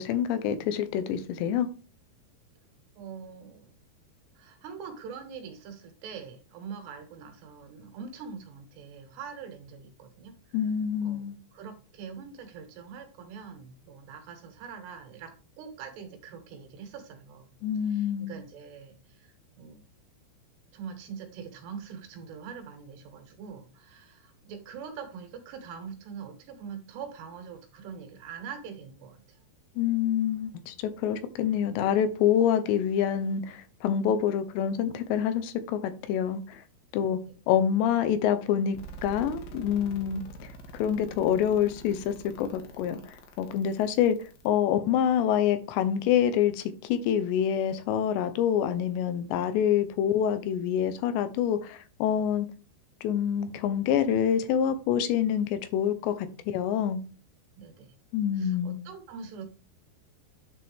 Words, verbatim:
생각이 드실 때도 있으세요? 어 한 번 그런 일이 있었을 때 엄마가 알고 나서는 엄청 저한테 화를 낸 적이 있거든요. 어 음. "그렇게 혼자 결정할 거면 뭐 나가서 살아라." 라고까지 이제 그렇게 얘기를 했었어요. 그러니까 음. 인제 어 정말 진짜 되게 당황스러울 정도로 화를 많이 내셔 가지고 이제 그러다 보니까 그다음부터는 어떻게 보면 더 방어적으로 그런 얘기를 안 하게 되는 것 같아요. 음. 진짜 그러셨겠네요. 나를 보호하기 위한 방법으로 그런 선택을 하셨을 것 같아요. 또 네. 엄마이다 보니까 음 그런 게 더 어려울 수 있었을 것 같고요. 어 근데 사실 어 엄마와의 관계를 지키기 위해서라도 아니면 나를 보호하기 위해서라도 어 좀 경계를 세워 보시는 게 좋을 것 같아요. 네네. 음. 어떤 방식으로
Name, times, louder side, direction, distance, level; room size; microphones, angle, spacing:
voice 1, 0.0-1.7 10.5-11.4 17.6-18.4 29.8-36.6 36.9-37.2 37.5-44.2 44.4-52.5 53.0-56.3 56.5-57.0 58.1-58.8, left 9 dB, 85° left, 3.0 m, -26 dB
voice 2, 3.0-3.7 4.4-10.6 11.0-11.2 11.5-17.5 17.9-19.8 20.7-29.4 37.2-37.3 57.5-57.9 58.3-59.5, right 6 dB, 75° right, 3.4 m, -43 dB
sound 1, 38.7-44.5, right 1 dB, 70° left, 2.7 m, -46 dB
9.8 x 4.3 x 3.5 m
omnidirectional pair, 5.0 m